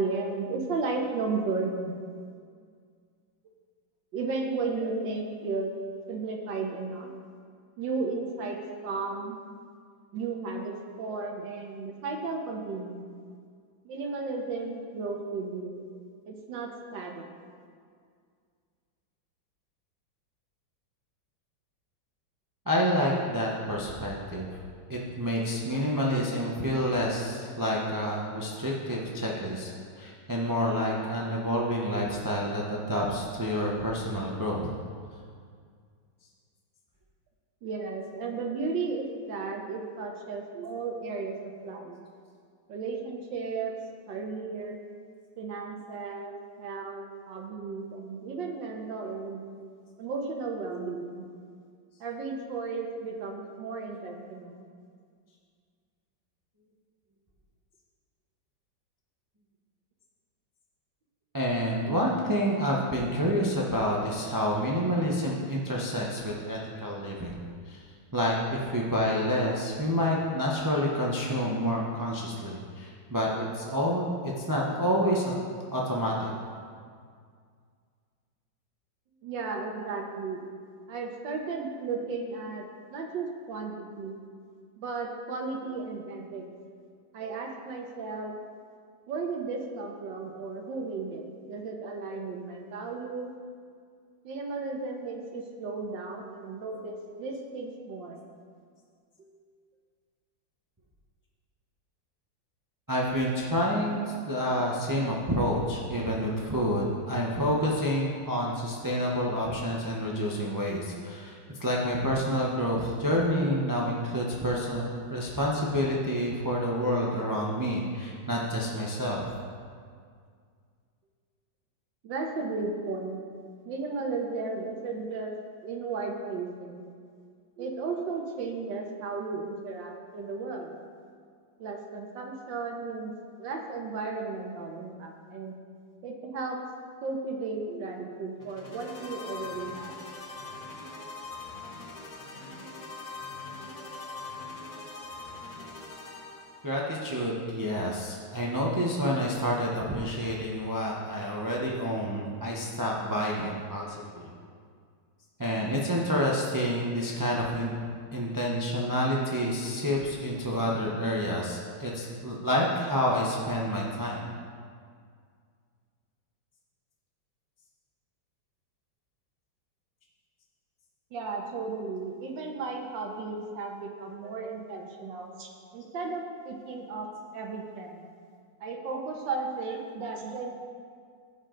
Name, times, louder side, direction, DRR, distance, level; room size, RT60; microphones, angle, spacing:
voice 1, 0.0-2.0 3.5-3.6 4.1-5.8 6.1-7.1 7.8-8.6 8.8-9.4 10.1-13.0 13.9-15.8 16.3-17.3 37.6-41.4 41.6-42.0 42.7-43.7 44.1-44.8 45.4-46.3 46.6-49.4 50.0-51.3 52.0-54.7 79.2-80.4 80.9-84.2 84.8-86.5 87.1-88.3 89.1-93.3 94.2-98.2 99.2-99.4 122.0-123.2 123.7-125.3 125.6-126.8 127.6-130.7 131.6-133.1 133.4-135.5 136.0-136.6 137.0-139.9 171.1-178.1 178.6-180.5, right 4 dB, 75° right, 2 dB, 1.7 m, -34 dB
voice 2, 22.7-24.5 24.9-34.7 61.3-67.4 67.7-67.8 68.1-75.3 75.7-76.3 102.9-119.2 146.6-154.3 155.4-157.8 158.1-164.3, equal, 20° right, -3 dB, 0.5 m, -28 dB
sound 1, 138.4-146.9, left 3 dB, 50° left, 1.6 m, -42 dB
15.0 x 5.2 x 3.9 m, 2.1 s
omnidirectional pair, 2.0 m